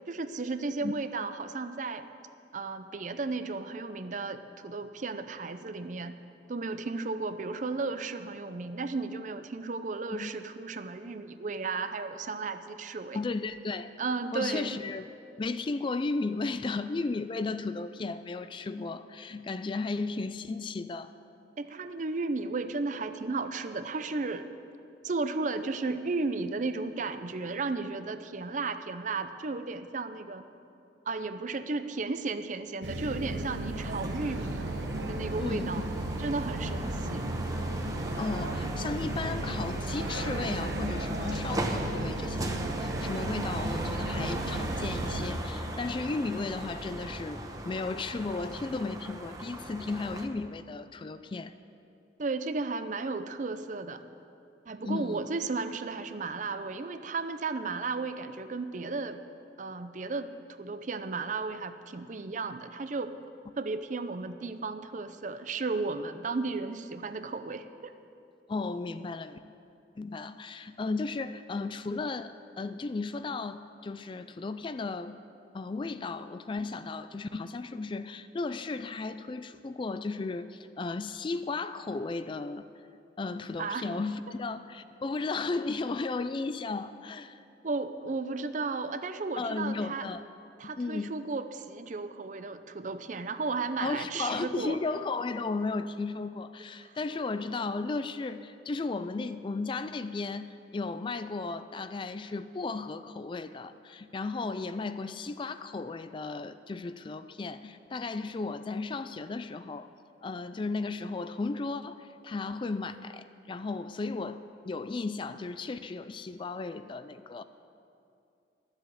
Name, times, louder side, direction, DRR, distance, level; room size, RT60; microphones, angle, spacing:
voice 1, 0.1-2.1 2.5-6.2 6.5-13.2 14.0-14.8 21.6-24.5 25.0-30.4 31.1-34.6 35.1-35.8 36.2-37.2 52.2-54.0 54.7-59.2 59.6-60.3 60.6-63.1 63.6-67.9 83.6-83.9 87.6-90.1 90.6-94.8, right 3 dB, 45° right, 10 dB, 0.5 m, -34 dB
voice 2, 13.1-13.9 14.3-15.1 15.4-21.1 35.4-35.8 38.0-51.5 54.8-55.2 68.5-69.4 70.0-75.2 75.5-82.7 83.2-87.4 89.4-90.2 90.6-91.1 93.8-109.9 110.2-117.4, left 3 dB, 30° left, 12 dB, 0.3 m, -35 dB
sound 1, 32.8-45.3, right 1 dB, 85° right, 0.9 m, -35 dB
sound 2, 33.7-50.3, right 1 dB, 20° right, 0.9 m, -37 dB
12.0 x 7.9 x 8.2 m, 2.6 s
head